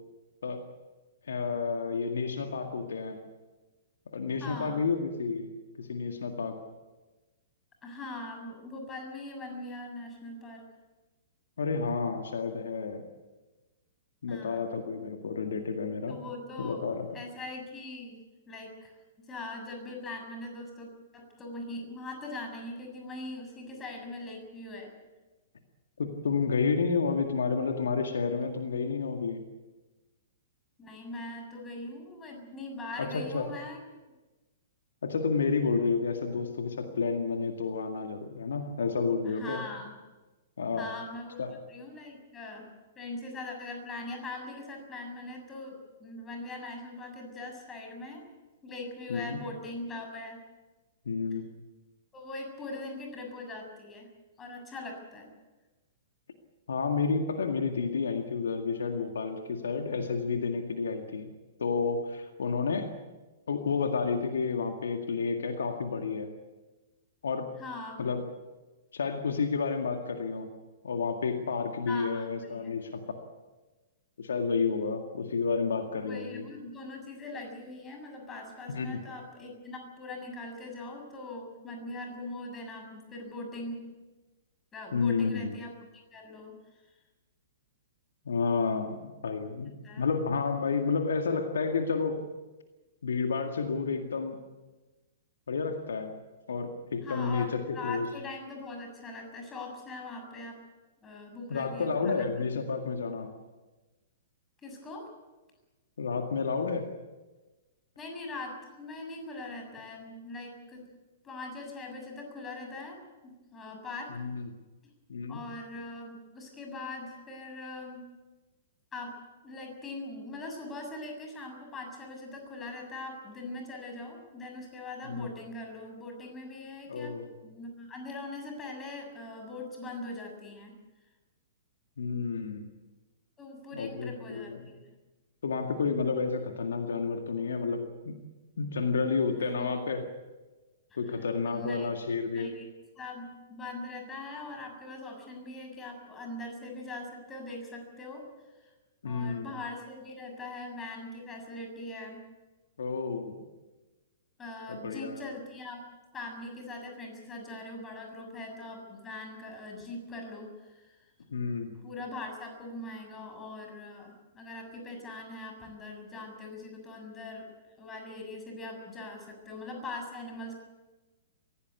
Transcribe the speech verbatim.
अ, ये national park होते हैं, नेशनल पार्क गई हो हाँ किसी किसी नेशनल पार्क? हाँ, भोपाल में ये वन विहार नेशनल पार्क। अरे हाँ शायद है, बताया था हाँ, कोई मेरे को, रिलेटिव है मेरा, तो वो तो तो बता रहा था। ऐसा है कि लाइक जहाँ जब भी प्लान बने दोस्तों का, तब तो वहीं वहां तो जाना ही है, क्योंकि वहीं उसी के साइड में लेक व्यू है। तो तुम गई नहीं हो अभी, तुम्हारे मतलब तुम्हारे शहर में तुम गई नहीं हो अभी? नहीं, मैं तो गई हूँ, मैं इतनी बार अच्छा गई अच्छा। हूँ मैं। अच्छा तुम मेरी बोल रही हो कि ऐसा दोस्तों के साथ प्लान बने तो आना जरूर, है ना, ऐसा बोल रही हो क्या? हाँ हाँ, मैं वो बोल रही हाँ। हूँ लाइक फ्रेंड्स के साथ अगर प्लान या फैमिली के साथ प्लान बने तो वन विहार नेशनल पार्क के जस्ट साइड में लेक व्यू है, हम्म बोटिंग क्लब है। हम्म। तो वो एक पूरे दिन की ट्रिप हो जाती है और अच्छा लगता है। हाँ मेरी पता है, मेरी दीदी आई थी उधर की शायद, भोपाल की साइड एस एस बी देने के लिए आई थी। तो उन्होंने, वो बता रही थी कि वहाँ पे एक लेक है काफी बड़ी है, और हाँ मतलब शायद उसी के बारे में बात कर रही हूँ। और वहाँ पे एक पार्क भी हाँ है हाँ, वही ऐसा है। नेशनल पार्क, तो शायद वही होगा, उसी के बारे में बात कर रही वही है, वो होंगी। दोनों चीजें लगी हुई है, मतलब पास पास में है, तो हम्म। आप एक दिन आप पूरा निकाल के जाओ तो वन विहार घूमो, देन आप फिर बोटिंग बोटिंग रहती है, आप हम्म। बोटिंग कर लो। हाँ भाई, रहता है। मतलब हाँ भाई, मतलब ऐसा लगता है कि चलो भीड़ भाड़ से दूर एकदम बढ़िया लगता है, और एकदम हाँ, और नेचर के रात क्लोज। के टाइम तो बहुत अच्छा लगता है, शॉप्स हैं वहां पे, आप अ, भूख रात को लगी है तो अलाउड खाना है खा। नेशनल पार्क में जाना? किसको? रात में अलाउड है? नहीं नहीं, रात में नहीं खुला रहता है, लाइक पाँच या छह बजे तक खुला रहता है पार्क। हम्म हम्म। और अ, उसके बाद फिर अ, आप लाइक तीन, मतलब सुबह से लेकर शाम को पाँच छह बजे तक खुला रहता है, आप दिन में चले जाओ। देन उसके बाद आप हम्म। बोटिंग कर लो। बोटिंग में भी ये है कि ओ। आप अ, अंधेरा होने से पहले बोट्स बंद हो जाती हैं, हम्म। तो पूरी एक ट्रिप हो ओके। जाती है। तो वहाँ पे कोई मतलब ऐसा खतरनाक जानवर तो नहीं है, मतलब जनरली होते हैं ना वहाँ पे, कोई खतरनाक नहीं वाला शेर वेर? नहीं, सब बंद रहता है, और आपके पास ऑप्शन भी है कि आप अंदर से भी जा सकते हो, देख सकते हो, और हम्म। बाहर से भी रहता है, वैन की फैसिलिटी है। ओ, तब बढ़िया जीप है। चलती है, आप फैमिली के साथ या फ्रेंड्स के साथ जा रहे हो, बड़ा ग्रुप है तो आप वैन का जीप कर लो, हम्म। पूरा बाहर से आपको घुमाएगा। और अ, अगर आपकी पहचान है, आप अंदर जानते हो किसी को, तो अंदर वाले एरिया से भी आप जा सकते हो, मतलब पास से एनिमल्स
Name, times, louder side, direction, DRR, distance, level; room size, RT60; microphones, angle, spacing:
voice 1, 1.3-3.2 4.1-5.5 5.8-6.6 11.6-13.0 14.2-16.2 16.6-17.1 26.0-29.4 33.0-33.5 35.0-39.6 40.6-40.9 41.4-41.6 49.1-49.4 51.1-51.5 56.7-61.3 61.6-62.9 63.5-66.3 67.2-67.5 68.0-68.2 68.9-70.5 70.8-73.0 74.2-76.5 78.7-79.0 84.9-85.6 88.3-92.2 93.0-94.4 95.5-96.1 96.5-98.1 101.5-103.3 106.0-106.9 114.1-114.4 115.1-115.4 125.1-125.3 126.9-127.3 132.0-132.7 133.7-134.7 135.4-138.2 138.6-140.1 141.0-142.5 149.0-149.5 152.8-153.4 154.7-155.2 161.3-161.7, left 5 dB, 70° left, 5 dB, 2.0 m, -30 dB
voice 2, 4.4-4.9 7.8-10.7 14.3-14.6 16.1-16.8 17.1-18.2 18.5-18.9 19.3-24.9 30.8-33.8 39.3-39.9 40.8-41.4 41.7-42.7 43.0-48.2 48.6-50.4 52.1-54.1 54.4-55.3 67.6-68.1 71.9-72.7 76.0-83.8 84.7-85.7 86.1-86.6 89.7-90.1 97.0-100.6 101.0-102.6 104.6-105.1 108.0-110.8 111.2-114.1 115.3-118.1 118.9-119.2 119.4-127.1 127.4-130.8 133.4-134.8 139.3-139.7 140.9-142.0 142.3-142.7 143.0-148.3 148.6-148.7 149.0-152.2 154.4-155.8 156.1-161.0 161.7-167.5 167.8-170.6, left 2 dB, 20° left, 2 dB, 6.9 m, -41 dB
24.0 x 16.5 x 8.3 m, 1.2 s
figure-of-eight pair, 110°, 0 cm